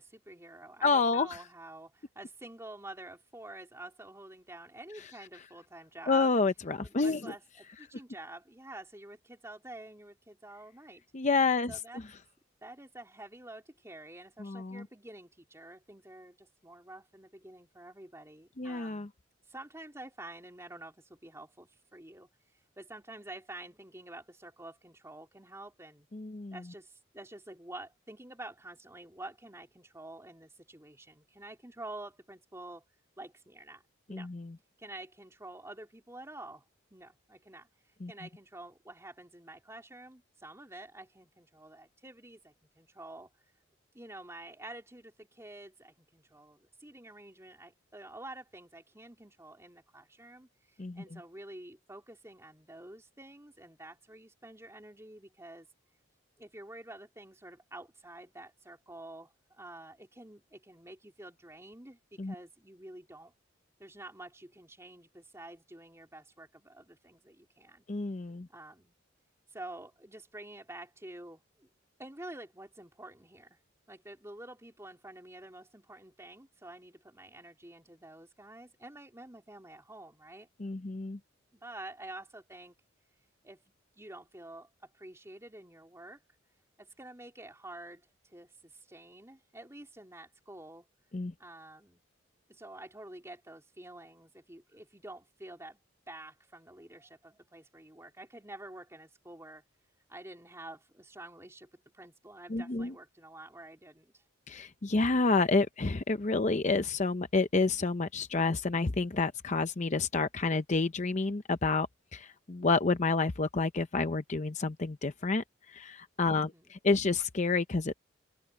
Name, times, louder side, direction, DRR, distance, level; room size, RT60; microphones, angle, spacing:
voice 1, 0.0-6.4 6.8-11.0 11.7-12.0 12.6-19.1 19.5-22.3 22.8-26.1 26.5-32.8 33.2-33.8 34.1-34.3 34.8-36.6 36.9-37.7 38.1-43.3 43.9-55.7 56.4-63.3 63.8-67.9 68.5-69.0 69.5-71.7 72.0-73.6 73.9-80.5 81.5-82.8 83.4-83.6 84.0-84.7 84.9-86.2 86.8-90.9 91.4-92.0 92.5-95.8 96.1-99.6 100.1-104.2 116.3-116.8, right 1 dB, 15° right, 3.8 m, -49 dB
voice 2, 0.8-1.3 6.1-7.2 11.1-11.7 14.4-14.9 18.6-19.1 26.1-26.5 34.1-34.5 38.0-38.1 50.8-51.2 62.2-62.3 67.9-68.5 80.6-81.2 91.1-91.3 102.5-102.9 104.5-115.4 115.7-117.9, left 3 dB, 35° left, 0.6 m, -29 dB
open air
head